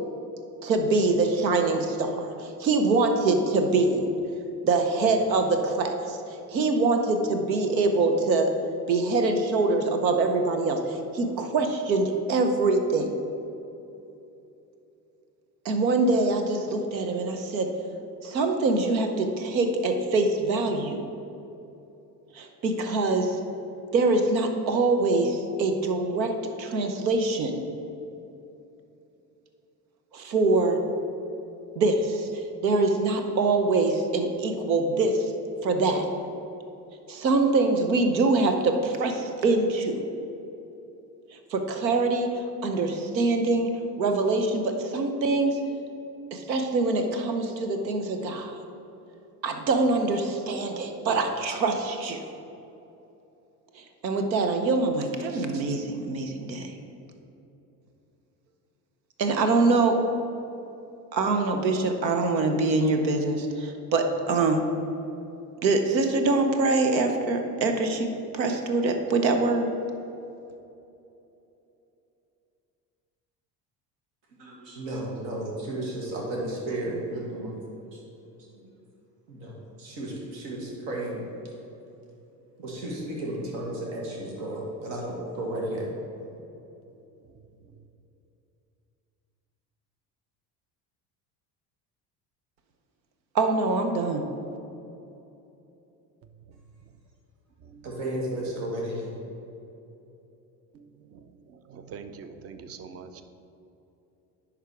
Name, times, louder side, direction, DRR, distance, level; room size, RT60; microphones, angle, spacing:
voice 1, 0.6-4.1 4.6-6.2 6.5-8.5 8.9-13.1 15.6-17.7 18.2-21.0 22.3-23.4 23.9-26.3 26.6-27.6 30.1-30.8 31.8-35.3 35.6-36.0 37.1-40.0 41.5-43.7 44.0-45.6 46.3-48.5 49.4-52.2 53.7-56.7 59.2-60.0 61.1-64.6 65.6-69.7 93.3-94.2, right 3 dB, 90° right, 6 dB, 0.8 m, -24 dB
voice 2, 74.4-77.6 77.9-78.0 78.5-78.6 79.3-81.3 82.6-85.9 97.8-99.2, right 1 dB, 65° right, -3 dB, 1.7 m, -33 dB
voice 3, 100.7-103.2, right 6 dB, 30° right, 10 dB, 0.5 m, -45 dB
10.0 x 3.6 x 4.7 m, 2.9 s
hypercardioid pair, 65°, 50 cm